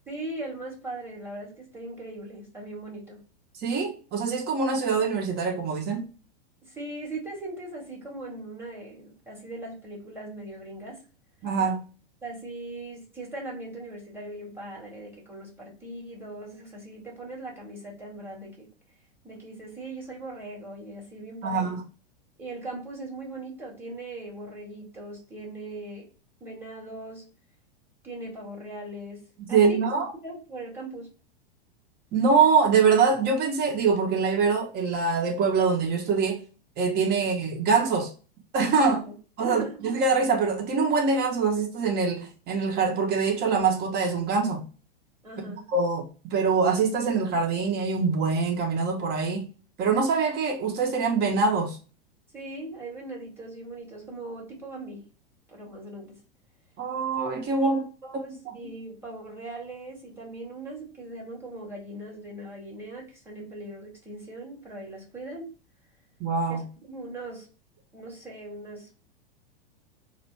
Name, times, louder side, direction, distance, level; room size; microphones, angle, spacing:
voice 1, 0.1-3.2 6.6-11.0 12.2-18.7 19.2-21.7 22.4-26.1 26.4-27.3 28.0-29.8 30.2-31.1 38.8-39.1 39.4-39.8 45.2-45.7 52.3-55.1 55.5-56.2 57.6-65.5 66.5-67.5 67.9-68.9, right 2 dB, 5° right, 1.7 m, -40 dB
voice 2, 3.6-6.1 11.4-11.8 21.4-21.8 29.4-30.1 32.1-36.4 36.8-38.1 38.5-39.0 39.4-44.6 45.4-49.5 49.8-51.8 56.8-57.8 58.5-58.6 66.2-66.6, right 5 dB, 35° right, 1.2 m, -24 dB
4.0 x 2.1 x 3.3 m
hypercardioid pair, 100°, 29 cm